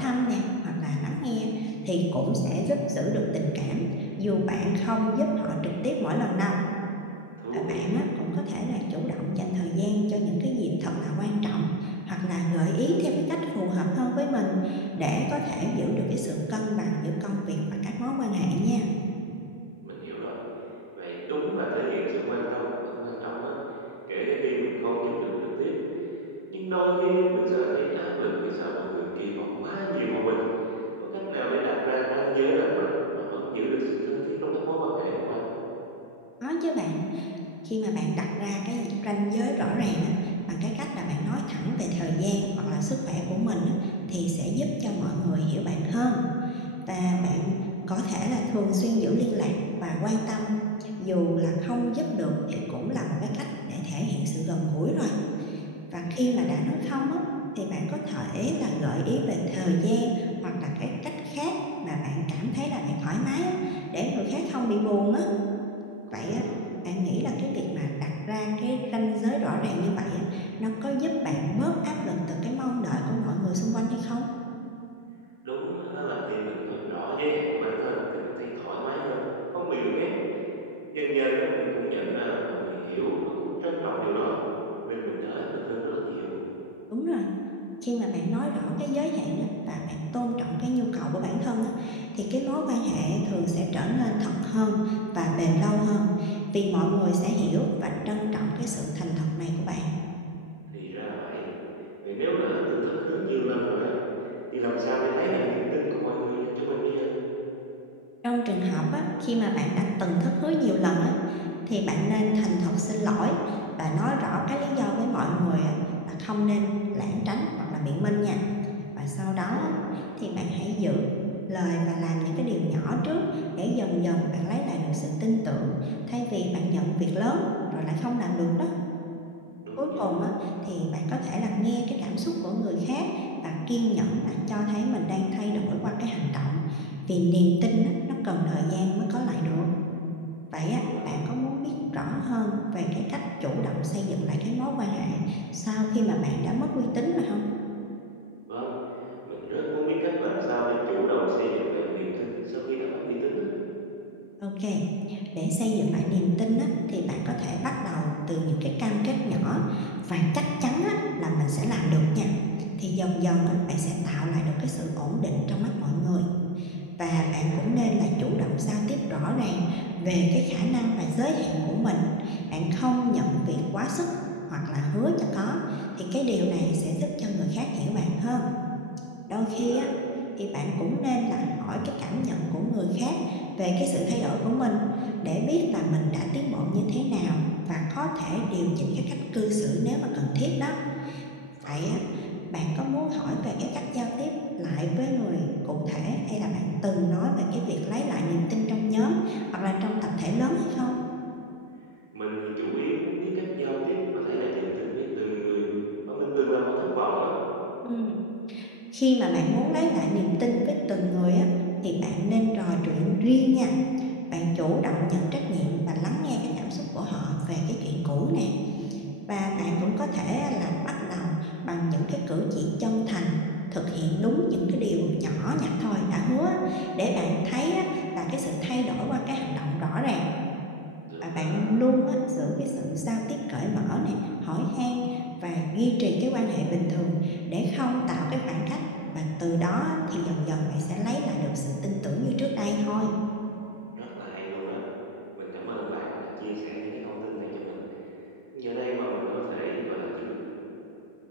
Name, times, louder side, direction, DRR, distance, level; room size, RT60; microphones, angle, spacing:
voice 1, 0.0-6.6 7.5-18.9 36.4-37.3 37.6-49.5 49.8-50.6 51.0-55.6 55.9-57.2 57.6-61.6 61.8-65.3 66.1-66.4 66.8-74.3 86.9-87.3 87.8-99.9 108.2-115.7 116.1-118.4 119.0-119.8 120.2-121.0 121.5-128.7 129.8-139.7 140.5-147.5 154.4-162.3 162.8-166.3 166.6-174.1 174.5-178.5 179.3-179.9 180.4-191.2 191.7-201.0 207.8-208.1 208.5-211.4 211.8-219.0 219.3-223.4 223.7-230.3 231.2-238.8 239.1-243.1, equal, 15° left, -1 dB, 0.4 m, -27 dB
voice 2, 7.4-7.9 19.8-20.4 21.0-23.5 24.1-25.7 26.5-35.4 47.1-47.4 56.0-56.4 66.1-66.6 75.4-79.2 79.5-80.1 80.9-84.4 84.9-86.4 100.7-101.5 102.0-103.9 104.5-107.1 119.5-119.9 129.6-130.1 140.8-141.0 148.5-148.8 149.2-153.5 167.1-167.6 179.5-179.8 191.6-192.1 202.1-205.7 206.0-207.3 219.5-219.9 231.1-231.6 244.0-244.8 245.4-247.8 248.5-250.3, right 2 dB, 65° right, -4 dB, 0.6 m, -29 dB
Wind instrument woodwind instrument, 238.6-244.7, right 4 dB, 80° left, 0.4 m, -47 dB
4.5 x 2.1 x 2.3 m, 2.8 s
figure-of-eight pair, 90°, 0 cm